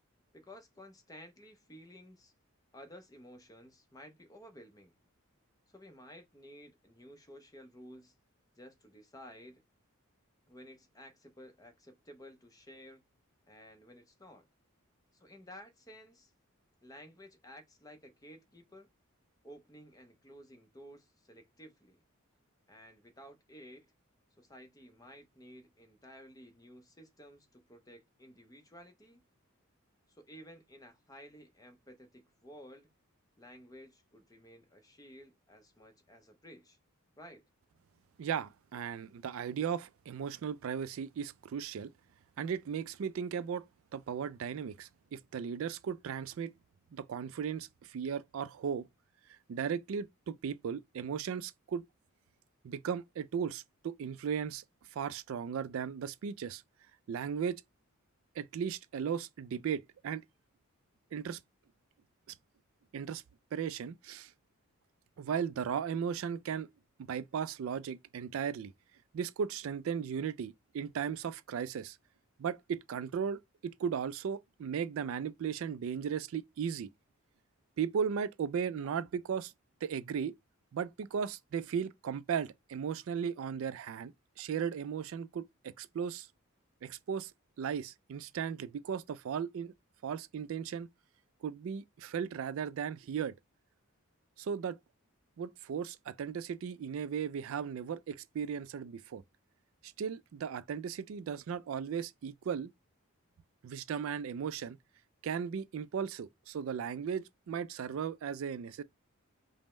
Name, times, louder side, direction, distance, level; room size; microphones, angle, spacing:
voice 1, 0.3-2.3 2.7-4.9 5.7-8.1 8.6-9.6 10.5-13.0 13.5-14.4 15.2-16.3 16.8-18.9 19.4-22.0 22.7-23.9 24.4-29.2 30.1-32.9 33.4-36.8 37.2-37.4, equal, 15° left, 0.6 m, -54 dB
voice 2, 38.2-41.9 42.4-43.7 43.9-46.5 46.9-48.8 49.5-51.8 52.6-54.6 54.9-56.6 57.1-57.6 58.4-60.2 61.1-61.4 62.9-63.2 63.5-64.3 65.2-66.7 67.0-68.7 69.1-72.0 72.4-76.9 77.8-79.5 79.8-80.3 80.7-84.1 84.4-86.3 86.8-87.3 87.6-89.7 90.0-90.9 91.4-93.3 94.4-94.8 95.4-99.2 99.8-102.7 103.6-104.8 105.2-108.8, right 7 dB, 70° right, 0.3 m, -36 dB
5.1 x 2.0 x 3.1 m
head